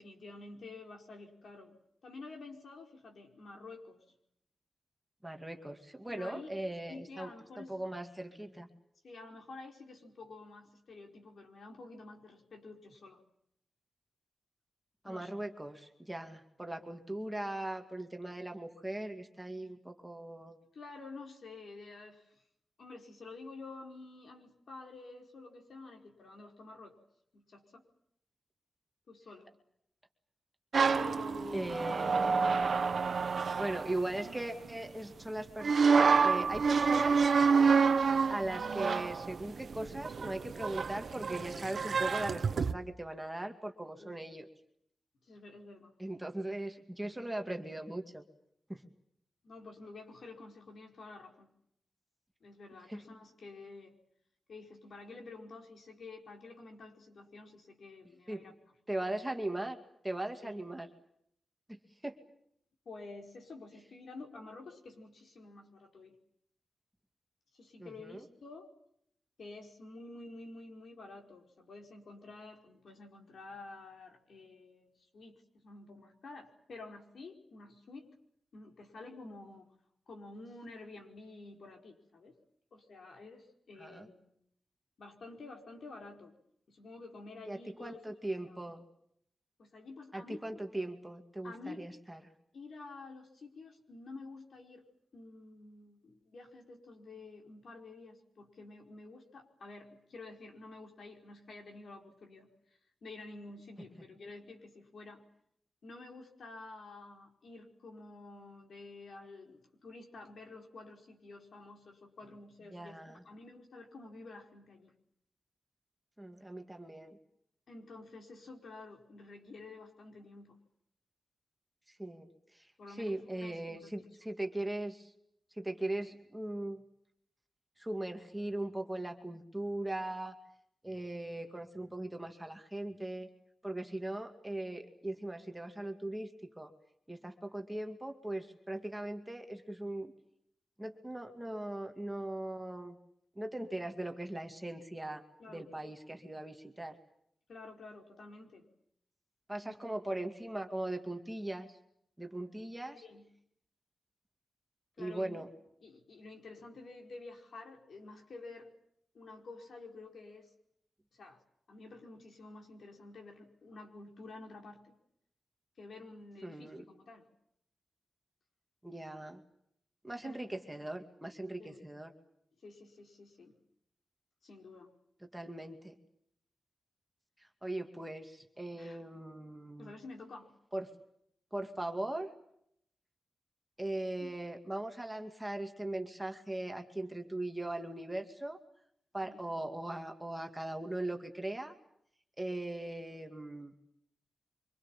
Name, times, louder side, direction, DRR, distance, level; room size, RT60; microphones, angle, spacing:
voice 1, 0.0-4.0 6.1-6.5 6.9-7.7 9.0-13.2 15.0-15.3 20.7-22.3 22.8-27.0 27.3-27.8 29.1-29.5 30.9-32.0 33.2-33.5 44.0-44.3 45.2-45.9 49.4-51.5 52.4-54.0 54.5-58.7 60.4-60.6 62.8-66.2 67.5-68.7 69.4-78.1 78.5-79.7 80.1-82.3 82.7-84.2 85.0-86.4 86.7-88.7 89.6-90.6 91.4-91.9 92.5-94.9 95.1-105.2 105.8-114.9 117.7-120.6 122.8-124.1 145.4-145.8 147.5-148.7 149.6-149.7 153.0-153.3 155.0-155.4 155.8-158.7 159.1-160.5 161.1-161.4 161.7-165.0 165.8-167.3 170.2-170.7 171.6-171.9 172.6-173.5 174.4-174.9 178.8-179.0 179.8-180.5 184.2-184.3 189.2-189.4, left 3 dB, 65° left, 2 dB, 4.9 m, -50 dB
voice 2, 5.2-7.3 7.7-8.7 15.0-20.6 31.5-32.6 33.6-35.7 36.2-37.3 38.3-44.5 46.0-48.2 48.7-48.8 52.9-53.0 58.3-58.5 58.9-59.8 60.0-60.9 61.7-62.2 67.8-68.3 83.8-84.1 87.4-88.8 90.1-92.2 112.7-113.2 116.2-117.2 122.0-122.3 122.5-122.6 123.0-125.1 125.6-126.8 127.8-130.4 130.8-133.3 133.6-136.3 136.6-136.7 137.1-140.1 140.8-142.9 143.4-145.2 145.5-147.0 149.5-151.7 152.2-153.0 155.0-155.5 166.4-166.8 168.8-169.4 170.0-172.1 175.3-175.9 177.6-179.9 180.7-180.9 181.5-182.3 183.8-188.6 189.1-191.7 192.4-193.7, right 1 dB, 10° right, 4 dB, 2.3 m, -39 dB
sound 1, 30.7-34.7 35.6-42.7, right 5 dB, 60° right, 1.1 m, -28 dB
25.5 x 25.5 x 7.4 m, 0.72 s
wide cardioid pair, 160°, 0 cm